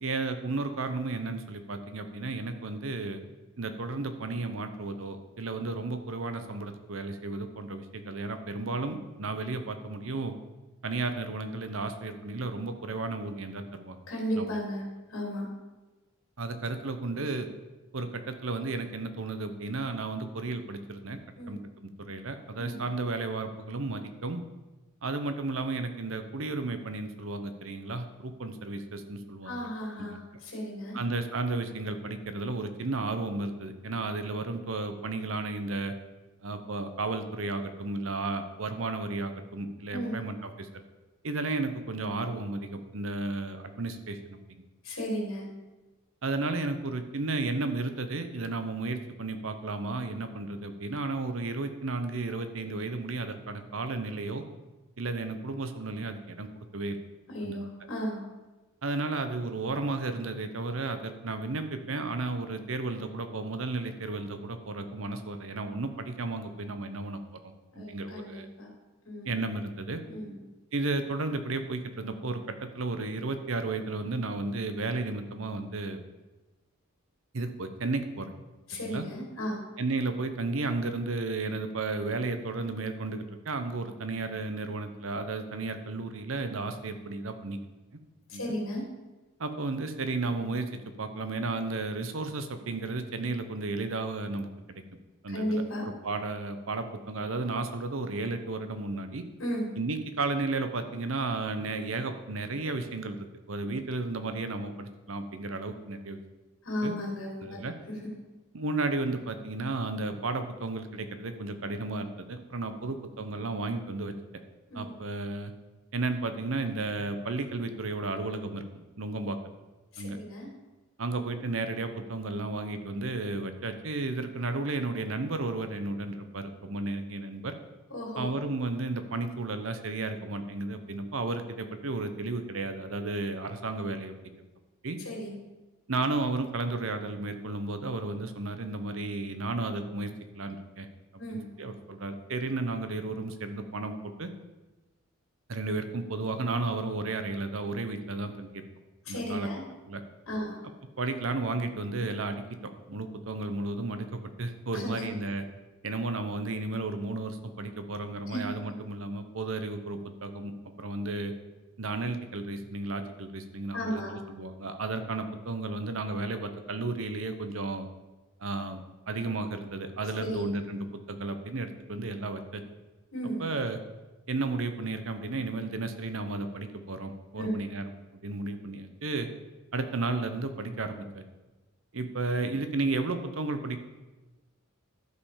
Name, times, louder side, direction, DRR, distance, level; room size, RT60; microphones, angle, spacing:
voice 1, 0.0-3.2 3.6-10.3 10.8-14.0 14.3-14.5 16.4-17.5 17.9-21.2 21.5-24.4 25.0-29.7 30.0-30.2 30.9-35.9 36.4-40.7 41.2-44.6 46.2-54.4 55.0-57.0 57.4-57.6 58.8-68.5 69.2-70.0 70.7-76.0 77.3-78.3 78.7-79.1 79.8-87.6 88.3-88.4 89.4-90.7 91.0-94.8 95.2-99.2 99.8-103.2 103.5-106.2 106.8-107.0 107.4-107.7 108.5-114.1 114.7-115.5 115.9-118.7 119.0-119.4 120.0-120.2 121.0-127.6 128.1-134.4 134.8-135.0 135.9-140.9 141.3-144.3 145.5-148.6 149.1-149.5 149.9-150.0 151.0-155.4 155.8-161.3 161.8-167.9 168.4-172.6 173.4-173.8 174.3-177.9 178.2-179.3 179.7-181.2 181.9-183.8, right 3 dB, 75° right, 8 dB, 0.9 m, -33 dB
voice 2, 14.1-14.8 15.1-15.5 21.4-21.6 22.6-22.8 29.4-31.0 39.9-40.2 44.8-45.5 57.3-58.2 67.8-68.7 69.1-69.3 70.1-70.4 78.7-79.6 88.3-88.8 95.3-95.8 99.4-99.7 106.6-107.6 108.0-108.1 112.8-112.9 114.7-114.9 119.9-120.5 127.9-128.3 135.0-135.3 141.2-141.5 149.1-149.6 150.3-150.6 154.7-154.9 158.3-158.4 163.7-164.1 170.2-170.4 173.1-173.4 177.4-177.6, equal, 80° left, -1 dB, 2.8 m, -34 dB
11.5 x 5.5 x 5.0 m, 1.1 s
head